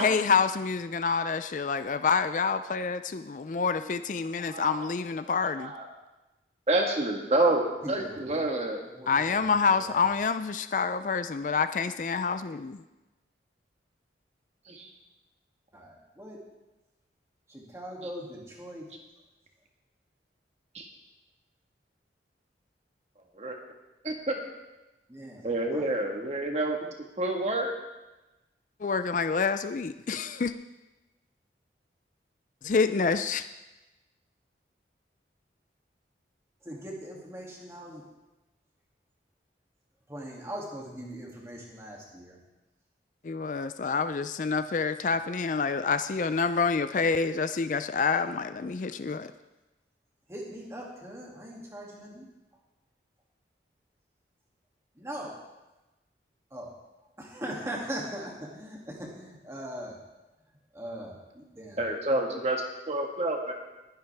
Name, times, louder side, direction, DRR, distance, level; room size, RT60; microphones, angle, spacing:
voice 1, 0.0-5.7 9.1-12.8 28.8-30.5 32.6-33.4 43.2-49.3, left 5 dB, 45° left, 11 dB, 0.4 m, -27 dB
voice 2, 4.5-4.9 5.6-5.9 6.7-8.8 14.7-14.9 20.7-20.9 23.4-23.6 24.0-24.4 25.4-26.8 27.2-27.7 61.8-63.5, right 2 dB, 35° right, 2 dB, 1.6 m, -28 dB
voice 3, 7.8-8.4 8.9-10.1 15.7-16.4 17.5-18.9 25.1-25.9 36.6-38.0 40.1-42.4 50.3-52.3 54.9-55.4 56.5-56.8 57.2-60.0 60.4-61.8, equal, 15° right, -3 dB, 2.4 m, -40 dB
20.5 x 10.5 x 3.5 m, 1.1 s
head